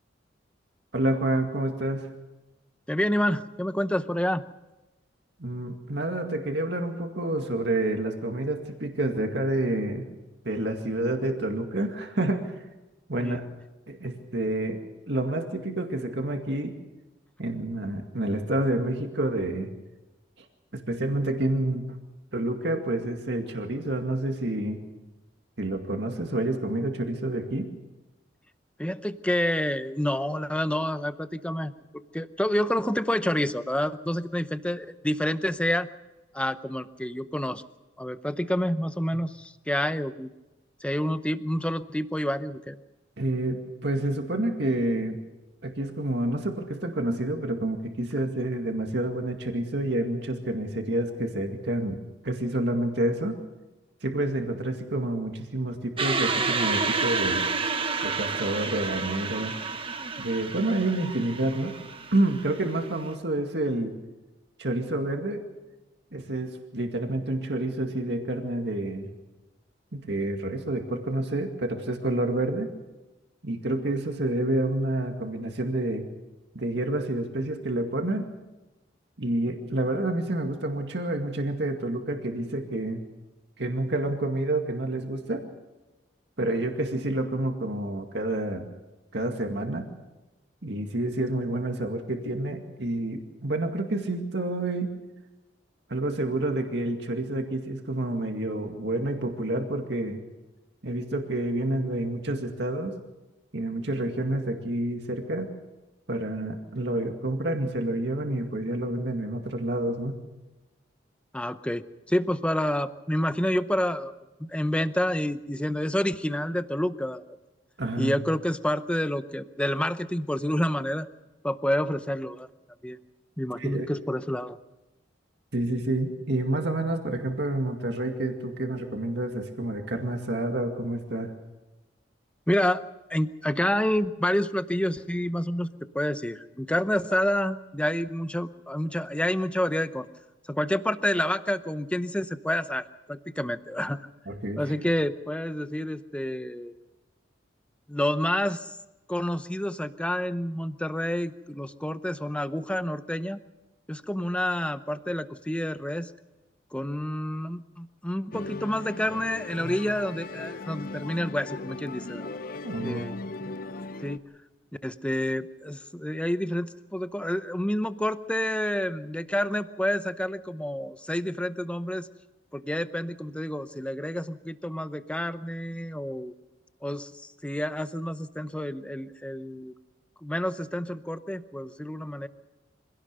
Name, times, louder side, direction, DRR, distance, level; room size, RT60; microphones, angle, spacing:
voice 1, 0.9-2.1 5.4-10.1 10.4-12.5 13.1-13.5 13.9-14.8 15.1-16.7 17.4-19.7 20.4-20.5 20.7-21.8 22.3-24.8 25.6-27.7 43.2-45.2 45.6-52.0 52.2-53.4 54.0-57.4 58.0-59.5 60.2-61.7 62.1-63.9 64.6-65.4 66.1-69.1 69.9-72.7 73.4-76.0 76.5-78.3 79.2-83.0 83.6-85.4 86.4-88.7 89.1-89.9 90.6-94.9 95.9-100.2 100.8-102.9 103.5-105.5 106.1-110.2 117.8-118.1 123.6-123.9 125.5-131.3 144.3-144.6 162.6-163.0, right 1 dB, 65° right, 4 dB, 2.2 m, -28 dB
voice 2, 2.9-4.4 13.2-13.4 28.8-35.9 36.3-37.6 38.0-40.3 40.8-42.8 111.3-114.1 114.4-117.2 118.0-121.1 121.4-122.5 122.8-123.0 123.4-124.6 132.5-132.8 133.1-135.7 135.9-140.1 140.5-144.0 144.6-146.7 147.9-148.8 149.1-153.4 153.9-156.1 156.7-162.3 162.8-163.5 164.0-164.2 164.8-172.1 172.5-176.3 176.8-179.7 180.2-182.3, equal, 5° left, 11 dB, 0.8 m, -28 dB
sound 1, 56.0-63.1, right 4 dB, 30° right, 1.2 m, -30 dB
Musical instrument, 158.3-164.2, left 3 dB, 50° left, 0.7 m, -38 dB
25.0 x 17.5 x 6.7 m, 1.1 s
head